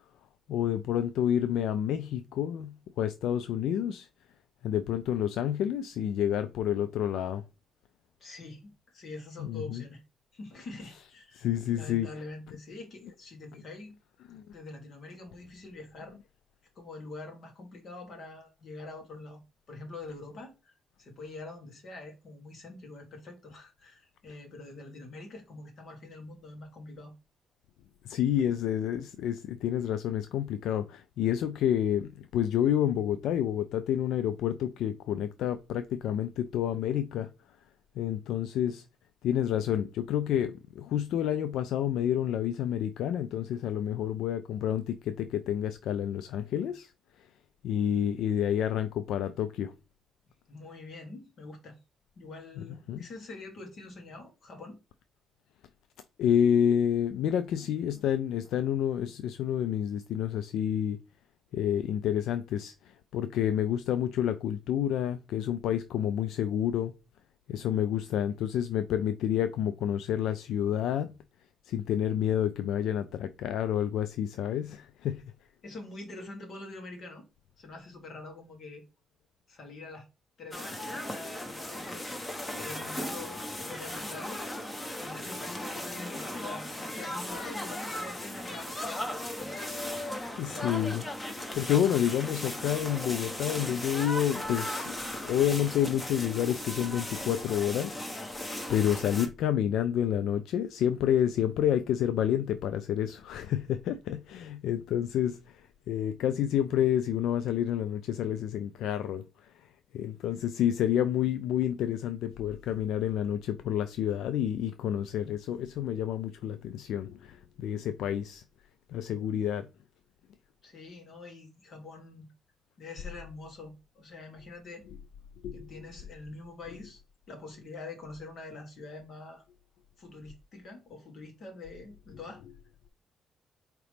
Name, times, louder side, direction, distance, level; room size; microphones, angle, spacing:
voice 1, 0.5-4.1 4.6-7.4 9.4-9.8 11.3-12.1 14.3-14.4 28.0-37.3 38.0-38.8 39.2-46.9 47.6-49.7 52.6-53.1 56.2-61.0 61.5-66.9 67.5-71.1 71.6-75.2 90.4-91.0 91.3-98.0 98.3-109.7 109.9-118.4 118.9-119.7 125.4-125.7, left 10 dB, 85° left, 0.3 m, -29 dB
voice 2, 8.2-10.0 10.3-14.0 14.5-16.2 16.8-19.4 19.7-27.1 50.5-51.8 52.2-54.8 75.6-77.3 77.6-78.8 79.5-80.1 80.4-82.2 82.5-84.4 85.0-89.6 90.3-90.7 120.6-122.3 122.8-124.9 125.5-127.0 127.3-129.4 130.0-132.4, left 3 dB, 55° left, 1.6 m, -45 dB
sound 1, 80.5-99.3, left 1 dB, 20° left, 1.1 m, -37 dB
4.8 x 3.0 x 3.3 m
cardioid pair, 90°, 0 cm